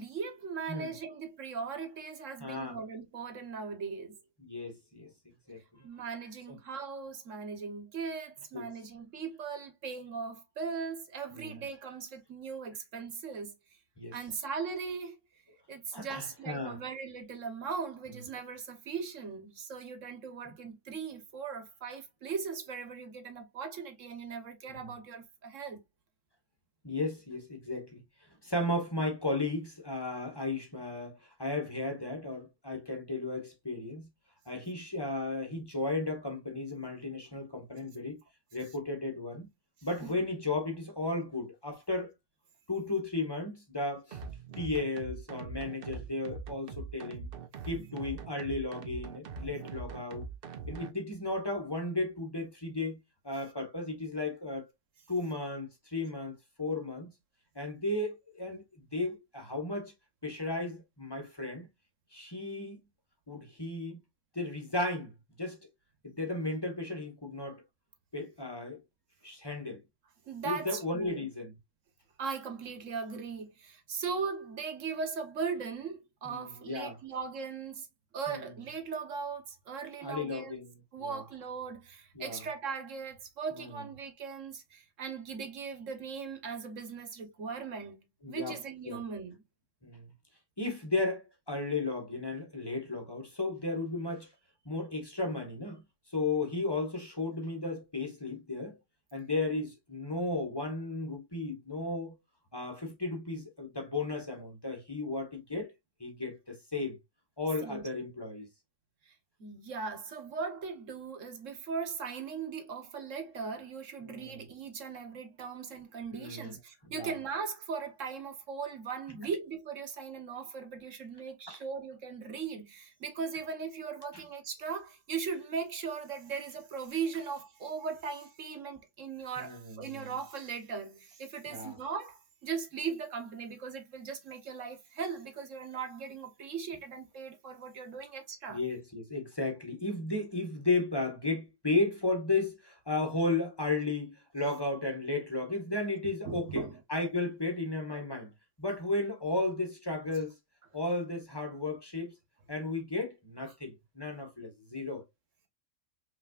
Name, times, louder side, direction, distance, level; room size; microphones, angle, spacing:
voice 1, 0.0-4.1 5.8-13.5 14.1-15.2 15.7-25.8 40.0-40.1 70.3-71.3 72.2-77.9 78.1-80.6 80.9-89.4 107.6-107.8 109.1-109.2 109.4-138.6 146.2-146.8, right 5 dB, 85° right, 1.5 m, -39 dB
voice 2, 2.4-2.8 4.4-5.1 5.5-5.9 6.5-6.6 8.5-8.7 11.3-11.6 14.0-14.1 15.9-16.8 20.5-20.6 24.7-24.9 26.8-28.0 28.4-34.1 34.5-38.2 38.5-39.5 39.8-42.1 42.7-44.2 44.6-47.3 47.7-50.2 50.7-54.7 55.1-57.1 57.5-58.6 58.9-59.9 60.2-61.7 62.1-62.8 63.3-64.0 64.3-65.1 65.4-65.6 66.0-67.6 68.1-68.8 69.2-69.8 70.4-71.5 76.2-77.0 78.3-78.5 80.0-81.2 82.1-82.4 83.5-83.8 88.2-88.6 88.9-89.0 89.8-90.1 90.6-94.3 94.6-95.8 96.1-98.8 99.1-102.2 102.5-105.7 106.0-107.0 107.4-108.5 114.0-114.4 116.1-116.6 116.8-117.1 121.5-121.6 124.1-124.2 129.4-130.1 131.5-131.8 138.5-146.6 146.9-148.3 148.6-150.4 150.7-152.1 152.5-155.0, left 2 dB, 20° left, 1.3 m, -34 dB
sound 1, 44.1-50.9, right 5 dB, 55° right, 0.8 m, -42 dB
5.7 x 3.2 x 2.4 m
omnidirectional pair, 1.3 m